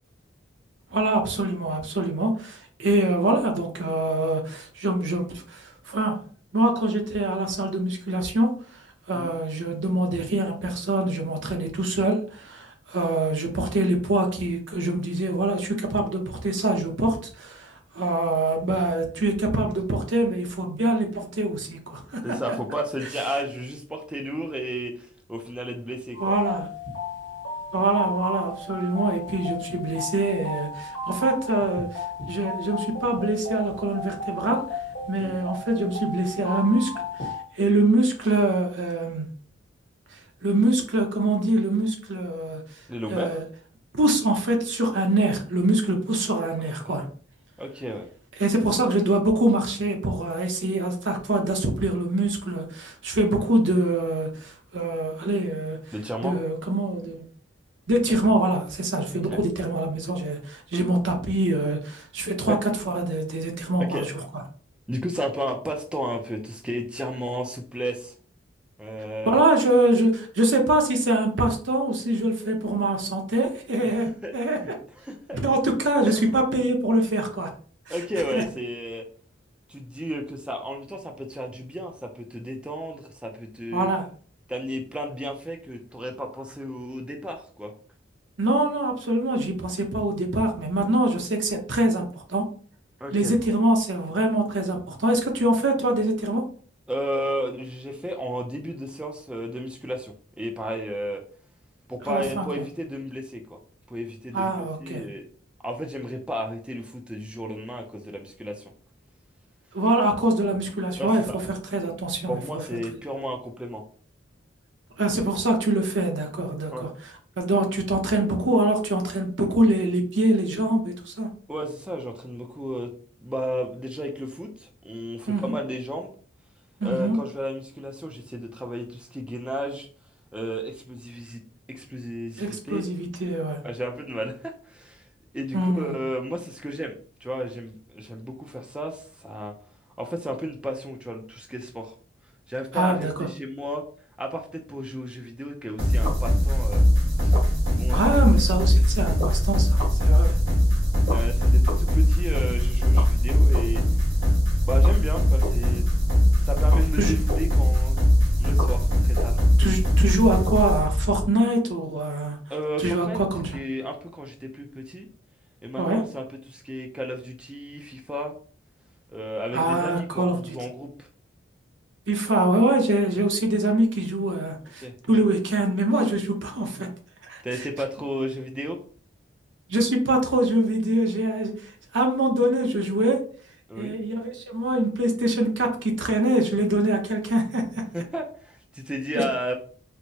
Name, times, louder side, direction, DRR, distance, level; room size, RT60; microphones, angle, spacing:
voice 1, 0.9-6.2 6.5-8.5 9.1-22.2 26.2-26.7 27.7-34.6 35.1-36.9 37.2-39.3 40.4-42.6 43.1-43.4 43.9-47.0 48.4-55.8 56.2-57.2 57.9-62.6 62.8-64.1 69.2-74.6 75.3-77.5 77.9-78.0 78.3-78.4 83.7-84.0 88.4-92.4 93.1-96.4 102.0-102.6 104.3-105.0 109.7-112.4 115.0-116.9 117.4-121.3 125.3-125.5 126.8-127.2 132.4-133.6 135.5-135.9 142.7-143.3 147.9-150.3 157.0-157.1 159.6-162.4 162.8-163.6 165.8-166.0 169.5-170.6 172.1-176.9 177.2-177.4 179.7-181.5 181.9-183.2 183.8-187.6 189.1-189.2, right 1 dB, 70° right, 3 dB, 0.8 m, -24 dB
voice 2, 22.2-26.4 35.2-35.4 42.9-43.3 46.8-47.0 47.6-48.1 55.9-56.4 59.3-59.4 62.5-62.6 63.8-64.1 64.9-68.1 68.8-69.4 74.2-74.7 75.0-75.4 76.1-76.2 77.9-79.0 79.7-83.9 84.5-87.7 93.0-93.4 96.9-101.2 101.9-103.6 103.9-105.3 105.6-108.7 111.0-111.4 112.3-113.8 116.7-116.9 121.5-122.9 123.2-126.1 126.8-129.9 130.3-131.4 131.7-132.8 133.6-135.0 135.3-139.5 140.0-141.9 142.5-143.8 144.2-146.8 147.2-147.4 147.7-148.0 148.9-149.0 151.1-153.8 154.6-155.8 156.4-158.0 158.4-159.4 162.5-163.2 163.5-165.1 165.6-168.3 169.1-171.1 174.8-174.9 177.4-178.8 183.7-183.9 187.9-189.5, equal, 5° right, 2 dB, 0.4 m, -33 dB
sound 1, 26.1-37.4, left 2 dB, 60° left, 1.3 m, -34 dB
sound 2, 145.8-161.2, equal, 85° right, 1.5 m, -20 dB
4.4 x 2.1 x 2.7 m, 0.43 s
head